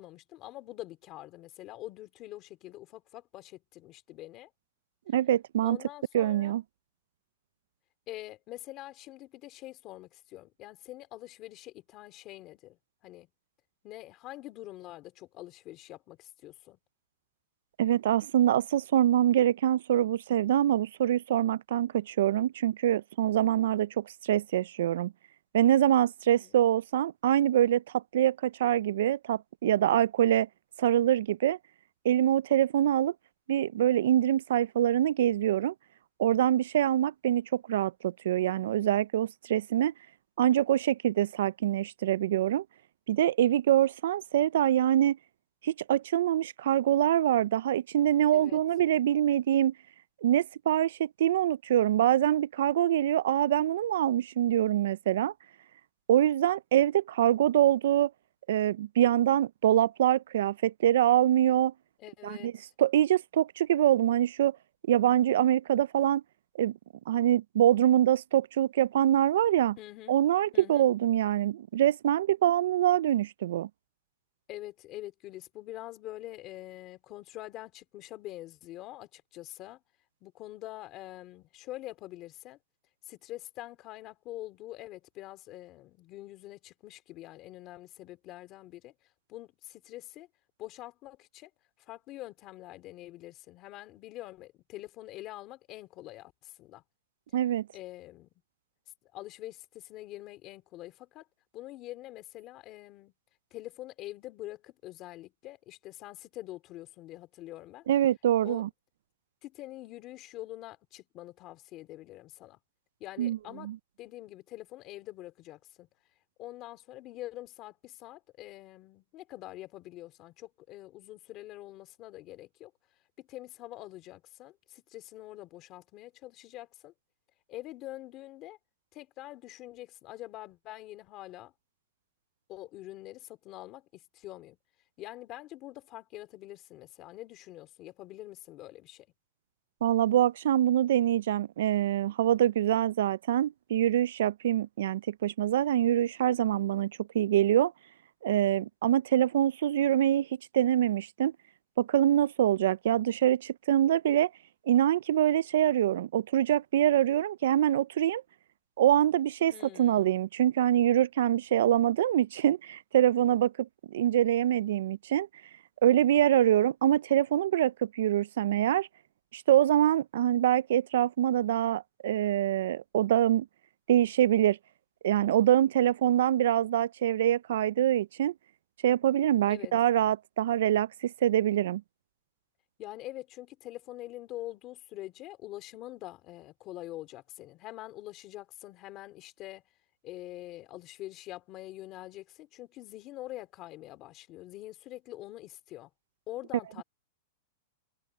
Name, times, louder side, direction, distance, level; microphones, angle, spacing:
voice 1, 0.0-4.5 5.6-6.6 8.1-13.3 13.8-16.8 26.3-26.5 48.3-48.6 62.0-62.5 69.8-70.2 70.5-70.9 74.5-79.8 80.2-82.6 83.1-88.9 89.3-90.3 90.6-91.5 91.9-96.8 97.7-98.3 99.1-101.3 101.5-103.1 103.5-107.9 108.4-108.6 109.4-112.6 113.0-113.7 114.0-115.9 116.4-122.7 123.2-126.9 127.5-128.6 128.9-131.5 132.5-134.6 135.0-139.1 159.5-160.1 179.5-179.7 182.8-189.6 190.0-195.9 196.3-196.8, left 16 dB, 25° left, 3.6 m, -45 dB
voice 2, 5.1-5.8 6.1-6.6 17.8-25.1 25.5-30.5 30.8-31.6 32.0-33.1 33.5-35.7 36.2-39.9 40.4-42.6 43.1-45.2 45.6-49.7 50.2-55.3 56.1-58.1 58.5-61.7 62.2-62.5 62.8-64.6 64.9-66.2 66.6-66.7 67.1-69.8 70.1-73.7 97.3-97.7 107.9-108.7 113.2-113.4 113.6-113.7 139.8-147.7 148.2-150.3 150.5-151.3 151.8-154.3 154.7-158.2 158.8-163.7 163.9-165.3 165.8-168.9 169.3-173.5 173.9-174.6 175.0-178.3 178.8-181.8, right 11 dB, 60° right, 0.3 m, -25 dB
supercardioid pair, 175°, 0 cm